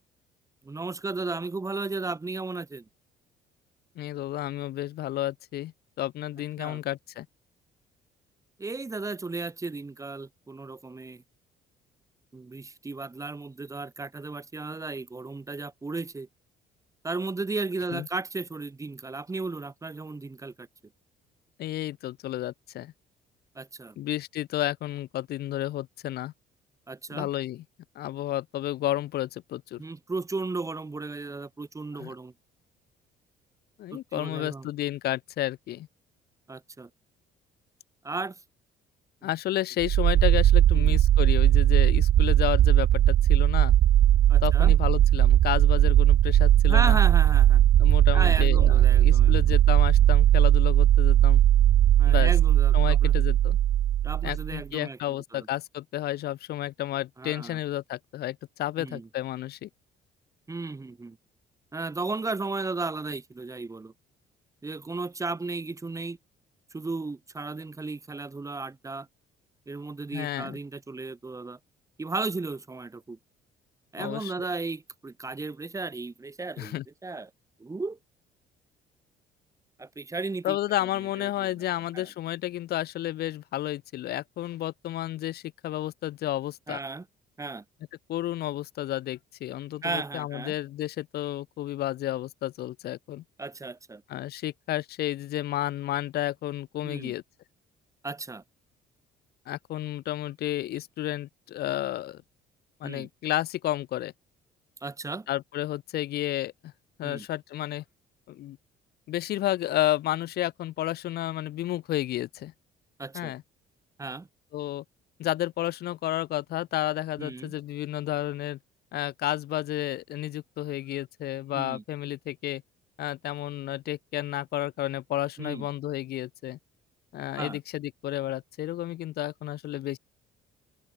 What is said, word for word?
নমস্কার দাদা, আমি খুব ভালো আছি দাদা। আপনি কেমন আছেন? এই দাদা আমিও বেশ ভালো আছি। তো আপনার দিন আচ্ছা। কেমন কাটছে? এই দাদা চলে যাচ্ছে দিনকাল কোন রকমে। বৃষ্টি বাদলার মধ্যে তো আর কাটাতে পারছি না দাদা। এই গরমটা যা পড়েছে, তার মধ্যে দিয়ে আরকি দাদা হুম। কাটছে শরীর দিনকাল। আপনি বলুন আপনার কেমন দিনকাল কাটছে? এই তো চলে যাচ্ছে। আচ্ছা, বৃষ্টি তো এখন কতদিন ধরে হচ্ছে না। আচ্ছা। ভালোই আবহাওয়া, তবে গরম পড়েছে প্রচুর। হুম, প্রচন্ড গরম পড়ে গেছে দাদা, প্রচন্ড আ গরম। এই সত্যি কথা কর্মব্যস্ত একদম। দিন কাটছে আরকি। আচ্ছা। আর আসলে সেই সময়টাকে আসলে একটু হুম, মিস করি। ওই যে, যে স্কুলে যাওয়ার যে ব্যাপারটা ছিল না? আচ্ছা। তখনই ভালো ছিলাম। কাজ-বাজের কোনো প্রেশার ছিল হ্যাঁ, না। হ্যাঁ, হ্যাঁ, হ্যাঁ, হ্যাঁ। হ্যাঁ, মোটামুটি একদম আ দাদা, একদম, স্কুলে একদম। যেতাম, আসতাম, খেলাধুলা করতে যেতাম। হ্যাঁ, ব্যাস একদম দাদা। সময় আপনার কেটে যেত। আপনার সাথে এখন কি একদম একটা একমত অবস্থা, দাদা। কাজ করতে হয় সবসময়, একটা মা হ্যাঁ, টেনশনের ভিতর থাকতে হয়, একটা চাপে হুম, থাকতে হয় মানসিক। হুম, হুম, হুম। হ্যাঁ, তখনকার সময় দাদা আলাদাই ছিল যাই বলো। যে কোনো চাপ নেই, কিছু নেই। শুধু সারাদিন খালি খেলাধুলা, আড্ডা এর মধ্যে দিয়ে হ্যাঁ, সারাদিনটা চলে যেত দাদা। কি ভালো ছিল ওই সময়টা খুব। এখন অবশ্যই। দাদা এই কাজের প্রেশার, এই প্রেশার, ওই প্রেশার। ধুর! আর প্রেশারই নিতে তবে ইচ্ছা দাদা করে আমার না মনে এরকম হয় যে লাগে। আমাদের হ্যাঁ, সময়টা কিন্তু আসলে বেশ ভালোই ছিল। এখন বর্তমান যে শিক্ষা ব্যবস্থার যে অবস্থা, হ্যাঁ, হ্যাঁ, একটা করুণ অবস্থা যা দেখছি। হ্যাঁ, অন্ততপক্ষে হ্যাঁ, হ্যাঁ। আমাদের দেশে তো খুবই বাজে অবস্থা চলছে এখন। আচ্ছা, আচ্ছা। আ শিক্ষার সেই যে মান, মানটা এখন কমে হুম, গিয়েছে। আচ্ছা। এখন মোটামুটি স্টুডেন্ট আ মানে হুম, ক্লাসই কম করে। আচ্ছা। তারপরে হচ্ছে গিয়ে আ হুম, সট মানে উম বেশিরভাগ আ মানুষই এখন পড়াশোনা মানে বিমুখ হয়ে গিয়েছে। আচ্ছা। হ্যাঁ? হ্যাঁ, তো যাদের পড়াশোনা করার কথা তারা দেখা হুম, যাচ্ছে যে বিভিন্ন ধরনের আ কাজবাজে নিযুক্ত হয়ে গিয়েছে, বা হুম, ফ্যামিলি থেকে আ তেমন টেক কেয়ার না করার কারণে পড়াশোনাই হুম, বন্ধ হয়ে গিয়েছে। আ হ্যাঁ। এদিক সেদিক করে বেড়াচ্ছে। এরকমই কিন্তু এখন আসলে বেশি।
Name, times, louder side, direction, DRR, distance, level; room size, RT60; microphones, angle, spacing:
voice 1, 0.6-2.9 6.6-6.8 8.6-11.2 12.3-16.3 17.0-20.7 23.6-24.0 26.9-27.3 29.8-32.3 33.9-34.7 36.5-36.9 38.0-38.4 40.7-41.0 44.3-44.7 46.7-47.6 48.1-49.5 52.0-53.2 54.0-55.0 55.3-55.5 57.2-57.6 58.8-59.1 60.5-61.2 61.7-63.9 64.6-66.2 66.7-69.1 69.7-71.6 72.0-73.2 73.9-77.3 77.6-78.0 79.8-80.9 81.2-81.5 81.9-82.0 86.7-87.0 87.4-87.6 89.8-90.5 93.4-94.0 96.8-97.1 98.0-98.4 102.8-103.1 104.8-105.3 107.0-107.2 113.0-113.3 114.0-114.3 117.2-117.5 121.5-121.8 125.4-125.7 127.4-127.6, right 3 dB, 20° right, 4.2 m, -35 dB
voice 2, 4.0-5.7 6.0-7.3 17.9-18.1 21.6-22.9 24.0-26.3 27.1-27.6 28.0-29.8 31.9-32.1 33.8-35.9 39.2-43.7 44.4-47.0 47.8-51.4 52.1-52.3 52.7-53.6 54.2-59.7 70.1-70.6 74.0-74.3 76.6-76.9 80.4-86.8 88.1-93.2 94.1-97.2 99.5-102.2 102.8-104.1 105.3-106.7 107.0-107.8 108.3-108.6 109.1-112.5 113.1-113.4 114.5-114.8 115.2-118.6 118.9-122.6 123.0-126.6 127.1-130.0, left 14 dB, 70° left, 3.6 m, -31 dB
sound 1, 39.8-54.6, right 12 dB, 50° right, 0.5 m, -19 dB
open air
cardioid pair, 110°, 17 cm